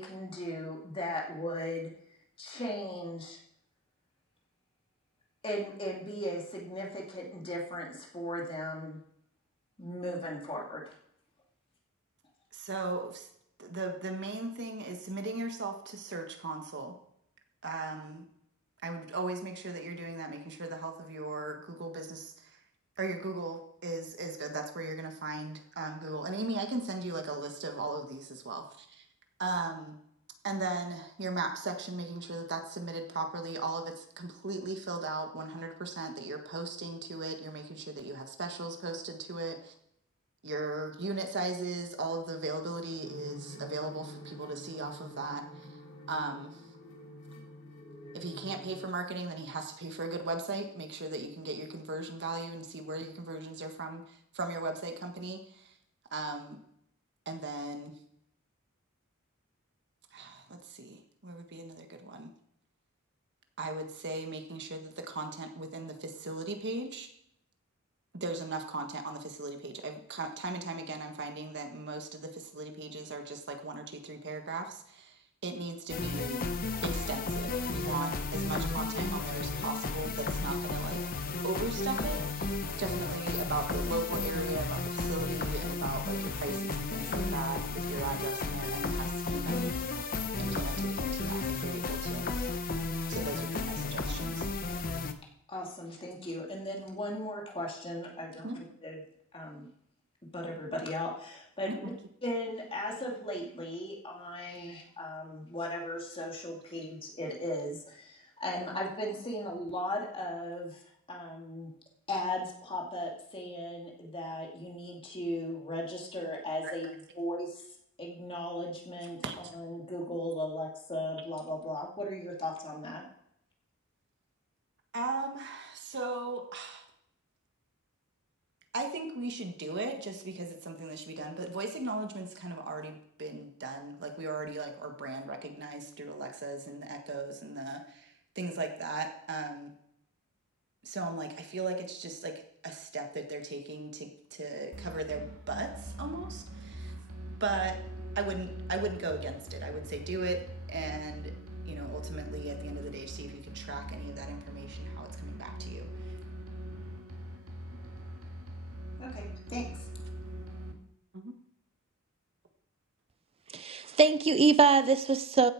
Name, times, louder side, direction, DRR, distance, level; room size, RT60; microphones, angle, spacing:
voice 1, 0.0-1.9 2.4-3.4 5.4-9.0 9.8-10.8 95.5-98.5 98.8-99.0 99.3-99.7 100.3-101.9 102.2-110.8 111.1-111.7 112.1-116.9 117.2-117.6 118.0-123.0 159.0-159.9, left 1 dB, 25° left, 0 dB, 2.4 m, -37 dB
voice 2, 12.5-13.3 13.6-17.0 17.6-18.2 18.8-22.6 23.0-29.1 29.4-30.0 30.4-39.7 40.4-45.7 46.1-46.6 48.1-55.7 56.1-56.6 57.2-58.0 60.1-62.3 63.6-67.1 68.1-76.4 76.8-81.0 81.4-89.8 90.4-92.3 93.1-94.5 98.4-98.6 101.7-101.9 106.7-106.8 116.6-116.7 119.2-119.5 124.9-126.9 128.7-139.7 140.8-146.9 147.4-147.8 148.1-150.4 150.7-151.3 151.7-156.2 161.1-161.3, right 3 dB, 55° right, 5 dB, 1.5 m, -37 dB
sound 1, 43.0-48.9, equal, 80° left, 6.4 m, -48 dB
sound 2, 75.9-95.1, left 3 dB, 40° left, 0.9 m, -33 dB
sound 3, 144.7-160.7, right 1 dB, 85° right, 2.1 m, -42 dB
voice 3, 163.5-165.5, right 4 dB, 25° right, 14 dB, 0.5 m, -23 dB
16.0 x 7.8 x 4.8 m, 0.72 s
head